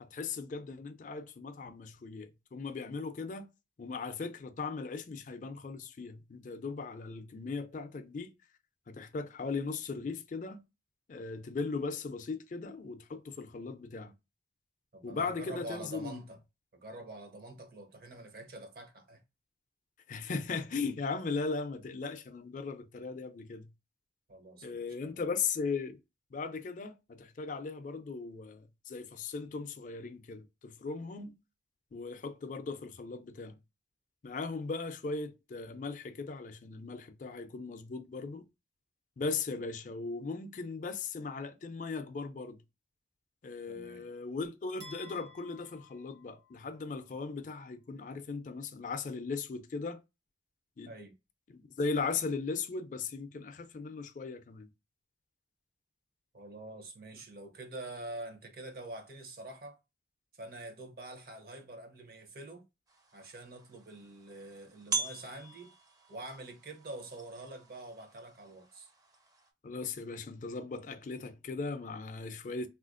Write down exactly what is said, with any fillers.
هتحس بجد ان انت قاعد في مطعم مشويات. هم بيعملوا كده، وعلى فكرة طعم العيش مش هيبان خالص فيها. انت يا دوب على الكمية بتاعتك دي هتحتاج حوالي نص رغيف كده، آه، تبله بس بسيط كده وتحطه في الخلاط بتاعك، طب ما انا وبعد كده هجربه على تنزل. ضمانتك، هجربه على ضمانتك، لو الطحينه ما نفعتش هدفعك حقها. يا عم لا لا ما تقلقش، انا مجرب الطريقة دي قبل كده. خلاص آه، ماشي انت هجرب. بس آه، بعد كده هتحتاج عليها برضو آه، زي فصين توم صغيرين كده تفرمهم، وحط برضو في الخلاط بتاعك. معاهم بقى شوية آه، ملح كده علشان الملح بتاعها يكون مظبوط برضو. بس يا باشا، وممكن بس معلقتين مية كبار برضو. تمام. آه، وابدأ وابدأ اضرب كل ده في الخلاط بقى لحد ما القوام بتاعها هيكون، عارف انت مثلا العسل الاسود كده، ايوه. زي العسل الاسود بس يمكن اخف منه شوية كمان. خلاص ماشي لو كده، انت كده جوعتني الصراحه. فانا يا دوب بقى الحق الهايبر قبل ما يقفله عشان اطلب ال- اللي ناقص عندي، واعمل الكبده واصورها لك بقى وابعتها لك على الواتس. خلاص يا باشا، انت ظبط اكلتك كده مع شوية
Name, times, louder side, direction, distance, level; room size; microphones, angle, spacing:
voice 1, 0.0-3.5 3.8-8.3 8.9-10.6 11.1-14.1 15.0-16.2 20.1-23.7 24.6-26.0 26.3-31.3 31.9-33.6 34.2-38.5 39.2-42.6 43.4-50.0 50.8-50.9 51.5-54.7 69.6-72.7, left 4 dB, 45° left, 0.4 m, -38 dB
voice 2, 14.9-16.4 16.8-19.2 24.3-25.2 43.7-44.1 50.9-51.1 56.3-59.8 60.3-62.6 63.1-65.7 66.1-68.9, right 2 dB, 55° right, 0.7 m, -46 dB
Wine Glass Clink, 44.8-46.9, left 2 dB, 85° right, 1.3 m, -53 dB
sound 1, 62.9-69.5, right 3 dB, 20° right, 0.4 m, -43 dB
3.4 x 2.4 x 2.4 m
head